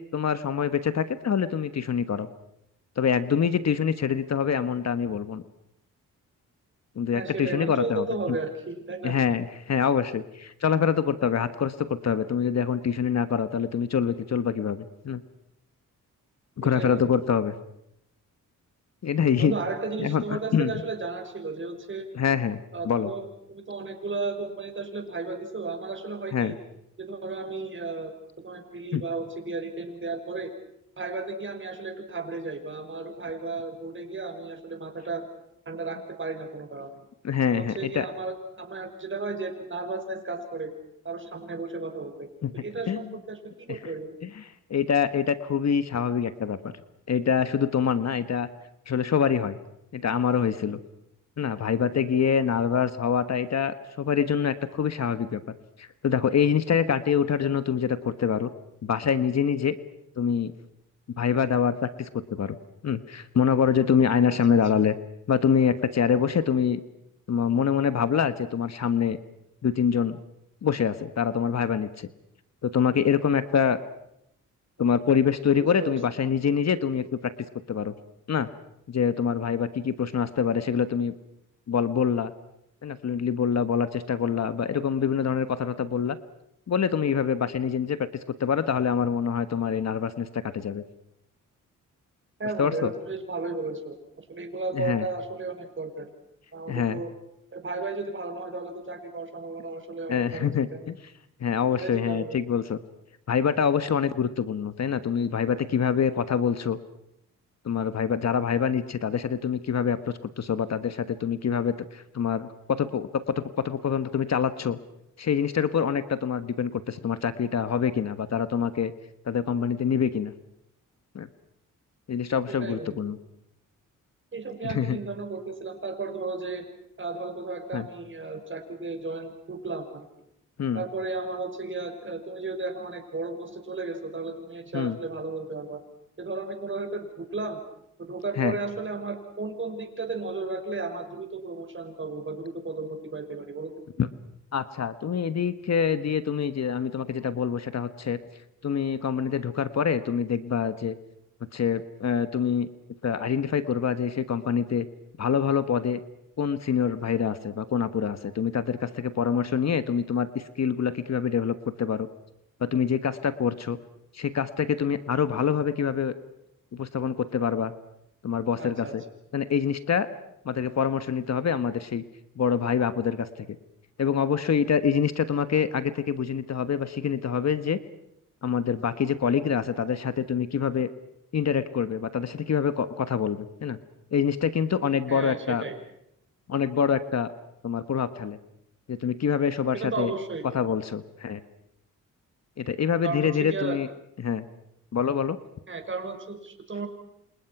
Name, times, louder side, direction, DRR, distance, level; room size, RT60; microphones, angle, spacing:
voice 1, 0.0-2.3 3.0-5.4 7.0-8.4 9.0-15.2 16.6-17.6 19.0-19.5 20.0-20.7 22.1-23.1 26.3-26.5 28.9-29.0 37.2-38.0 42.4-42.5 42.9-43.1 43.7-43.8 44.4-46.7 47.1-48.5 48.9-49.6 49.9-50.8 51.4-55.4 55.8-58.5 58.8-59.7 60.2-60.5 61.2-62.6 62.8-64.9 65.3-66.8 67.3-69.2 69.6-70.2 70.6-72.1 72.6-73.8 74.8-77.0 77.7-77.9 78.3-78.5 78.9-81.1 81.7-82.3 82.8-86.2 86.7-88.0 88.4-90.3 90.5-90.8 92.6-92.9 94.7-95.0 96.7-97.0 100.1-101.0 101.4-102.8 103.3-106.8 107.6-113.1 113.3-114.8 115.2-118.9 119.2-120.3 121.1-121.3 122.1-123.2 124.6-125.0 127.7-127.9 130.6-130.8 134.7-135.0 138.4-138.5 144.0-144.1 144.5-148.2 148.6-150.9 151.5-152.7 153.0-154.9 155.2-156.0 156.4-162.1 162.6-163.8 164.1-166.1 166.7-167.7 168.2-169.0 169.3-170.1 170.4-172.0 172.4-173.3 174.0-177.8 178.4-180.9 181.3-183.8 184.1-185.6 186.5-187.3 187.6-188.4 188.9-190.1 190.5-191.4 192.6-193.9 194.2-194.5 194.9-195.4, left 7 dB, 55° left, 13 dB, 1.4 m, -25 dB
voice 2, 7.1-9.2 16.7-17.1 19.4-22.1 22.7-26.6 27.0-28.1 28.4-30.5 31.0-35.3 35.7-37.0 37.5-40.7 41.0-42.3 42.5-44.2 64.3-64.6 75.0-75.1 75.8-76.0 92.4-96.1 96.5-97.1 97.5-100.9 101.8-102.4 122.5-123.0 124.3-126.6 127.0-130.1 130.7-135.8 136.2-137.6 138.0-143.7 168.6-168.9 185.1-185.8 189.7-190.8 193.0-193.8 195.7-196.9, right 3 dB, 40° right, 5 dB, 5.8 m, -34 dB
29.0 x 27.5 x 6.0 m, 0.79 s
cardioid pair, 75°, 32 cm